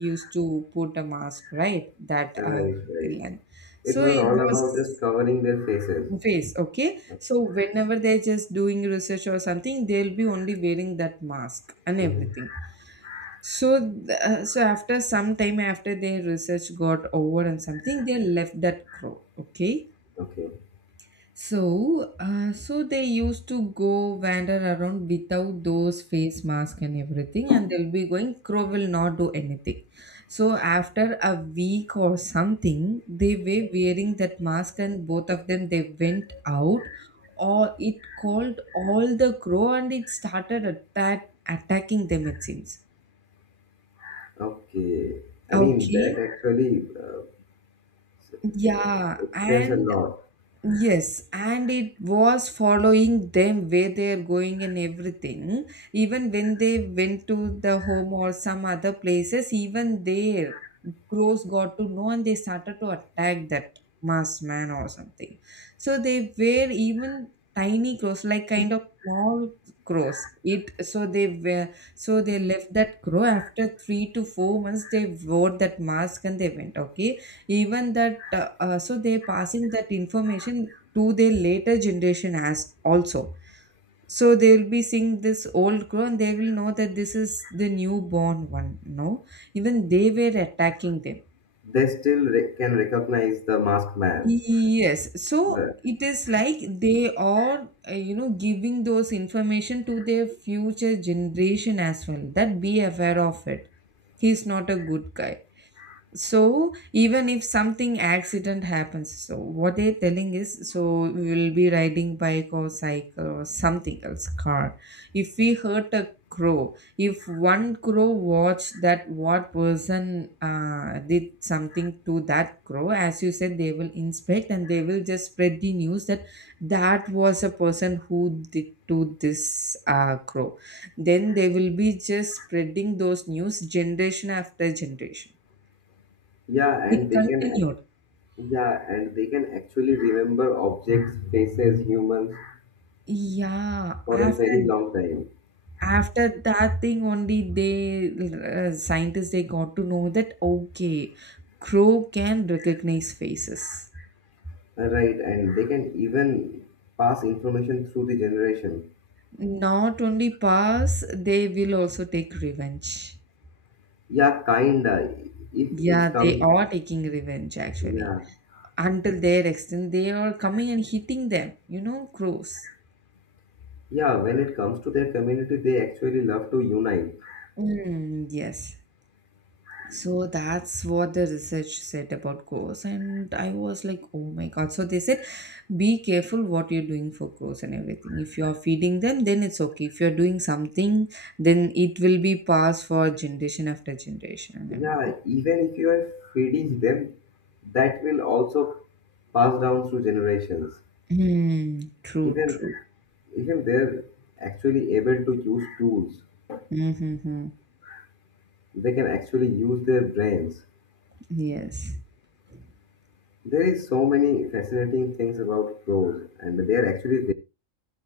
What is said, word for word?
used to put a mask, right? That uh, Right, right. It so was it all about was just covering their faces. face, okay. So whenever they're just doing research or something, they'll be only wearing that mask and everything. So th- uh, so after some time, after their research got over and something, they left that crow, okay. Okay. So, uh, so they used to go wander around without those face mask and everything, and they'll be going. Crow will not do anything. So after a week or something, they were wearing that mask, and both of them they went out. All it called all the crow, and it started attack attacking them. It seems. Okay. I mean, that Okay. actually uh, Yeah, explains a and lot. yes, and it was following them where they are going and everything. Even when they went to the home or some other places, even there, crows got to know and they started to attack that masked man or something. So they were even tiny crows, like kind of small crows. It so they were so they left that crow after three to four months. They wore that mask and they went. Okay, even that uh, uh, so they're passing that information to their later generation as also, so they will be seeing this old crow and they will know that this is the newborn one, no, even they were attacking them. They still re- can recognize the masked man. Yes, so Right. it is like they are, uh, you know, giving those information to their future generation as well. That be aware of it. He's not a good guy. So even if something accident happens, so what they're telling is, so we will be riding bike or cycle or something else, car. If we hurt a crow, if one crow watch that what person uh, did something to that crow, as you said, they will inspect and they will just spread the news that that was a person who did to this uh, crow. Then they will be just spreading those news generation after generation. Yeah, It and they can continued. yeah, and they can actually remember objects, faces, humans Yeah, for a very after long time. after that thing only they uh, scientists they got to know that okay, crow can recognize faces. Uh, Right, and they can even pass information through the generation. Not only pass, they will also take revenge. Yeah, kinda. If it's Yeah, they come, are taking revenge actually. yeah, Until their extent, they are coming and hitting them. You know, crows. yeah. When it comes to their community, they actually love to unite. Mm, yes. So that's what the research said about crows, and I was like, oh my god. So they said, be careful what you're doing for crows and everything. If you are feeding them, then it's okay. If you're doing something, then it will be passed for generation after generation and everything. Yeah, even if you are feeding them, that will also pass down through generations. Hmm, true, true. Even even they're actually able to use tools. Mm-hmm. They can actually use their brains. Yes. There is so many fascinating things about crows, and they are actually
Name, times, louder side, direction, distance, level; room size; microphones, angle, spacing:
voice 1, 0.0-2.8 3.0-3.4 3.9-4.6 6.1-11.5 11.9-12.5 13.4-19.1 19.5-19.8 21.4-36.8 37.4-42.6 45.5-46.2 48.4-49.9 50.6-60.5 60.8-63.6 64.0-65.1 65.5-67.3 67.6-68.8 69.0-69.5 69.9-83.3 84.1-91.2 94.2-103.6 104.2-105.3 106.1-116.7 117.0-135.2 136.9-137.7 143.1-144.7 145.8-151.4 151.6-153.8 159.4-163.1 165.7-168.1 168.8-172.6 177.6-178.7 179.9-194.8 201.1-202.7 206.7-207.5 211.3-211.9, right 2 dB, 10° right, 1.0 m, -24 dB
voice 2, 2.4-3.2 3.8-6.1 12.0-12.7 13.0-13.4 17.8-18.0 20.2-20.6 27.5-27.8 36.1-36.2 36.8-36.9 38.1-38.2 38.7-38.9 44.0-45.2 45.5-47.3 48.6-48.9 49.2-50.2 50.7-50.9 54.6-54.7 57.8-58.0 60.5-60.6 67.1-67.2 68.6-68.7 70.0-70.3 72.3-72.4 73.3-73.5 74.8-75.0 78.2-78.3 79.3-79.5 80.3-80.5 87.4-87.5 91.6-94.3 95.5-95.7 96.3-96.4 97.4-97.5 105.8-106.0 121.7-121.9 136.5-137.6 138.4-142.6 144.1-145.3 145.8-145.9 152.6-152.7 153.6-153.8 154.8-156.7 157.0-158.9 164.1-166.5 167.8-168.6 172.6-172.7 173.9-177.5 179.7-180.1 183.1-183.2 188.1-188.2 194.7-197.2 197.6-198.8 199.3-200.8 202.2-202.8 203.3-204.1 204.4-206.2 206.5-206.6 207.8-208.0 208.7-210.6 213.4-217.3, left 6 dB, 45° left, 0.8 m, -24 dB
15.0 x 7.3 x 3.4 m
omnidirectional pair, 1.4 m